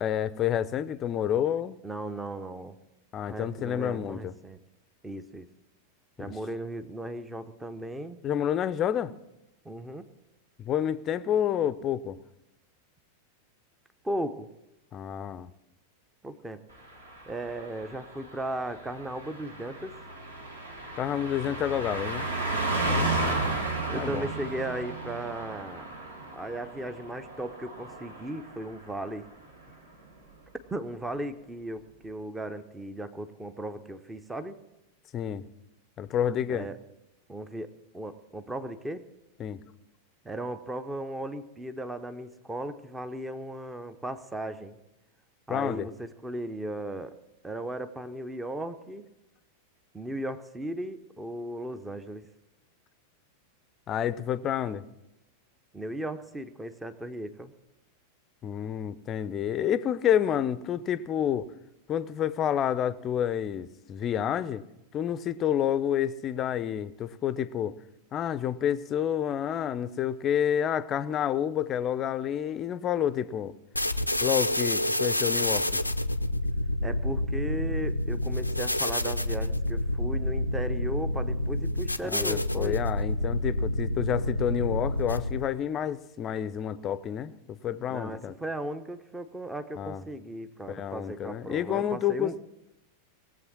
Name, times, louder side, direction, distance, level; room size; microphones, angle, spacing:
voice 1, 0.0-1.8 3.1-4.3 6.2-6.4 8.2-9.1 10.6-12.2 14.9-15.5 21.0-22.3 23.9-24.3 35.1-35.4 36.0-36.7 39.4-39.6 45.5-45.9 53.9-54.9 58.4-61.5 61.9-64.6 64.9-67.8 68.1-73.5 74.2-75.8 82.0-88.3 89.8-90.0 90.7-92.3, left 9 dB, 30° left, 0.6 m, -29 dB
voice 2, 1.8-2.8 3.3-4.6 5.0-5.5 6.2-8.2 9.6-10.1 14.0-14.5 16.2-16.6 17.3-20.0 22.8-23.3 23.9-25.8 26.3-29.3 30.7-34.6 36.5-36.8 37.3-39.1 40.2-44.8 45.5-47.1 47.4-49.1 49.9-52.3 55.7-57.5 76.8-82.8 87.9-92.4, right 1 dB, 10° right, 0.7 m, -36 dB
Car passing by, 16.8-28.7 29.0-29.3, right 2 dB, 80° right, 2.1 m, -34 dB
sound 1, 73.7-85.5, left 1 dB, 90° left, 0.5 m, -28 dB
19.5 x 7.8 x 6.1 m
figure-of-eight pair, 90°, 0 cm